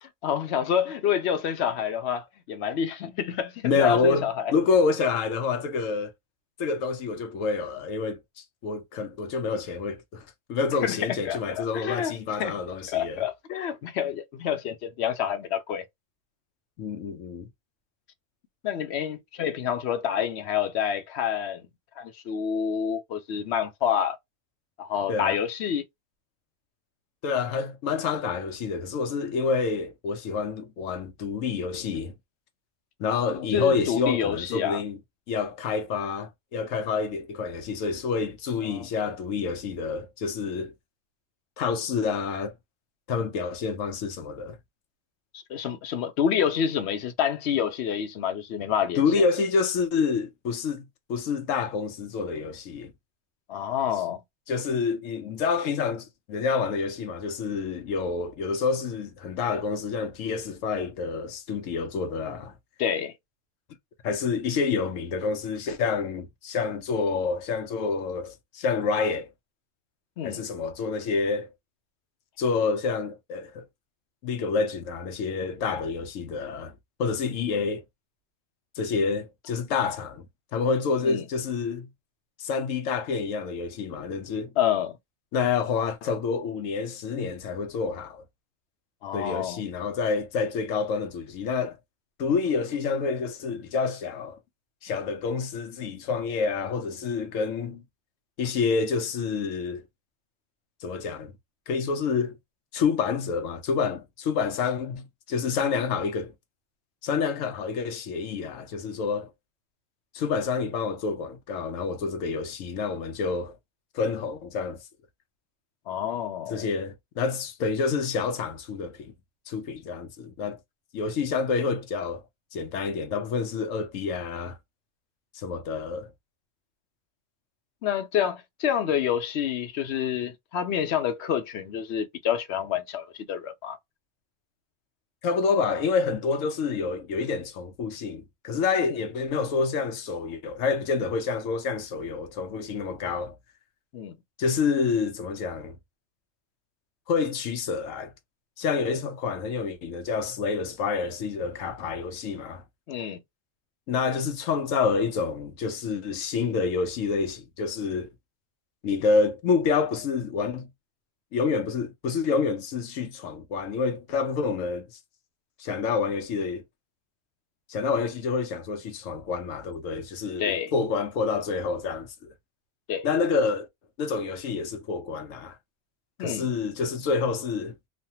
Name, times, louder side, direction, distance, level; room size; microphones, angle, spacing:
voice 1, 0.2-4.5 10.8-12.1 12.4-12.6 12.9-15.8 18.6-21.6 22.0-24.2 24.8-25.8 33.3-34.8 38.6-38.9 45.5-49.2 53.5-54.2 62.8-63.1 70.2-70.4 81.0-81.2 84.6-85.0 89.0-89.6 115.9-116.7 127.8-133.8 138.9-139.0 143.9-144.1 152.9-153.2 170.4-170.7 172.9-173.1 176.2-176.5, left 8 dB, 65° left, 0.8 m, -28 dB
voice 2, 3.6-6.1 6.6-13.3 16.8-17.5 25.1-25.4 27.2-32.1 33.0-35.0 35.3-40.7 41.6-42.5 43.1-44.6 49.0-50.8 51.1-52.9 54.5-62.5 64.0-69.3 70.2-71.5 72.4-73.6 74.2-77.8 78.8-80.2 80.5-81.9 82.4-84.5 85.3-88.2 89.1-91.8 92.2-94.4 94.8-97.8 98.4-99.8 100.8-101.3 101.7-102.4 102.7-106.3 107.0-109.3 110.1-113.5 113.9-114.8 116.5-119.1 119.5-120.6 120.9-122.2 122.5-124.6 125.3-126.1 135.2-143.3 144.4-145.8 147.1-148.1 148.6-152.6 153.9-158.1 158.8-160.7 161.3-164.9 165.6-166.6 167.7-172.3 173.0-173.7 174.0-175.6 176.2-177.7, left 5 dB, 90° left, 1.1 m, -28 dB
3.2 x 2.1 x 2.7 m
omnidirectional pair, 1.3 m